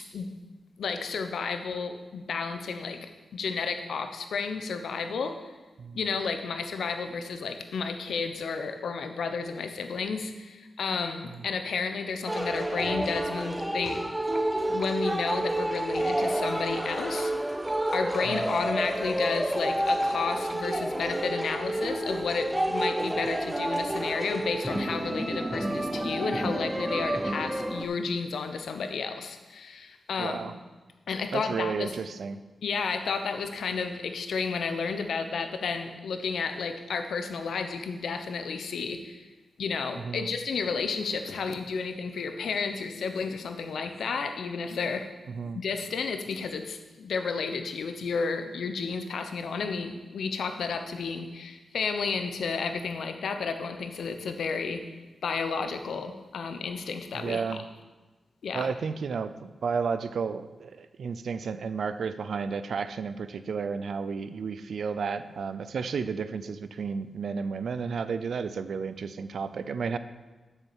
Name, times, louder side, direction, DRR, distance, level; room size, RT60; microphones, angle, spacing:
voice 1, 0.8-5.5 5.9-14.0 14.7-17.6 17.9-30.6 31.1-32.0 32.6-39.3 39.6-45.1 45.5-54.8 55.2-57.6 58.4-58.7, left 5 dB, 85° left, 7 dB, 0.8 m, -32 dB
sound 1, 12.3-27.8, right 1 dB, 10° right, 0.7 m, -29 dB
voice 2, 30.2-30.5 31.3-32.4 40.0-40.3 45.3-45.6 57.1-57.6 58.5-70.0, right 5 dB, 75° right, 12 dB, 0.5 m, -32 dB
7.3 x 6.7 x 7.2 m, 1.2 s
cardioid pair, 65°, 0 cm